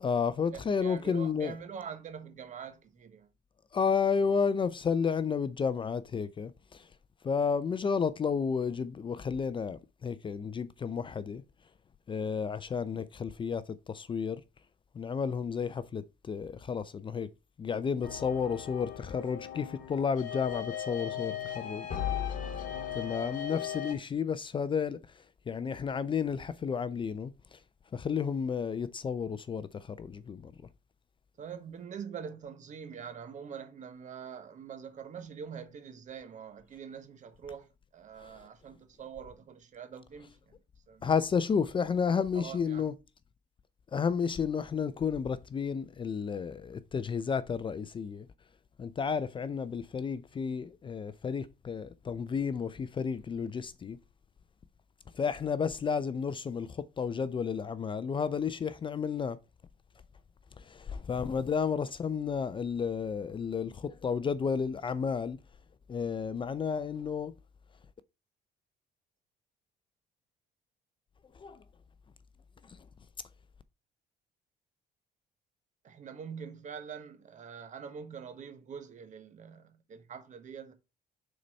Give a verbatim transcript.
آه كان فتخيل بيعملوها ممكن. بيعملوها عندنا في الجامعات كتير يعني. ايوه نفس اللي عندنا بالجامعات هيك. فمش غلط لو جب وخلينا هيك نجيب كم وحدة، آه، عشان هيك خلفيات التصوير، ونعملهم زي حفلة، آه، خلص انه هيك قاعدين بتصوروا صور تخرج كيف الطلاب الجامعة بتصوروا صور تخرج. تمام نفس الاشي، بس هذا يعني احنا عاملين الحفل وعاملينه، فخليهم آه، يتصوروا صور تخرج بالمرة. طيب بالنسبة للتنظيم يعني عموما احنا ما ما ذكرناش اليوم هيبتدي ازاي. ما هو اكيد الناس مش هتروح آه، عشان تتصور وتاخد الشهادة وتمشي يعني. بس هسا شوف احنا اهم اشي خلاص انه، يعني. اهم اشي انه احنا نكون مرتبين ال- التجهيزات الرئيسية. انت عارف عندنا بالفريق في آه، فريق آه، تنظيم وفي فريق لوجستي، فاحنا بس لازم نرسم الخطة وجدول الاعمال، وهذا الاشي احنا عملناه. فما دام رسمنا ال- ال- الخطة وجدول الاعمال، آه، معناه انه احنا ممكن فعلا آه، انا ممكن اضيف جزء لل- للحفلة ديت.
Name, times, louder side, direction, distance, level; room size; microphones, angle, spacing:
voice 1, 0.0-1.5 3.7-6.9 7.2-11.4 12.1-14.4 14.9-17.3 17.6-21.9 22.9-25.0 25.5-27.6 27.9-30.5 38.2-38.4 41.0-42.9 43.9-48.3 48.8-54.0 55.1-59.4 60.6-65.4 65.9-67.3 71.4-71.6 72.7-72.8, left 6 dB, 30° left, 0.5 m, -32 dB
voice 2, 0.5-3.3 31.4-40.4 40.9-41.1 42.3-43.0 75.8-80.7, right 7 dB, 45° right, 1.3 m, -44 dB
sound 1, 18.0-23.9, left 9 dB, 50° left, 2.3 m, -37 dB
6.5 x 4.1 x 5.3 m
cardioid pair, 110°, 17 cm